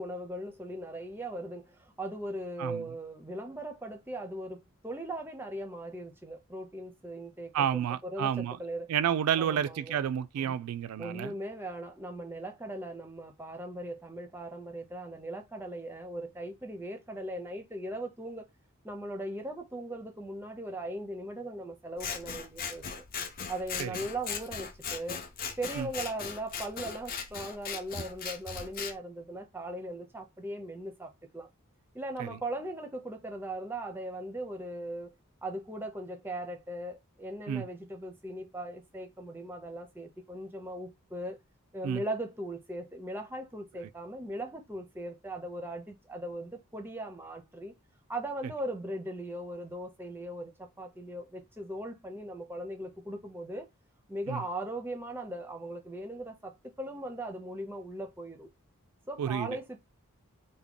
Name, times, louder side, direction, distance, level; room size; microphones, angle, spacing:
voice 1, 0.0-8.9 9.4-10.0 10.4-10.5 11.0-18.5 18.8-23.0 23.5-25.2 25.6-31.5 31.9-35.1 35.4-41.4 41.7-47.7 48.1-53.7 54.1-58.5 59.1-59.8, right 1 dB, 10° right, 0.5 m, -39 dB
voice 2, 7.5-8.6 8.9-11.3 23.8-24.0 25.8-25.9 32.2-32.3 37.5-37.7 41.8-42.0 54.3-54.4 59.2-59.6, right 9 dB, 80° right, 0.3 m, -30 dB
Scissors, 22.0-28.9, left 6 dB, 40° left, 0.5 m, -38 dB
3.5 x 2.1 x 3.6 m
head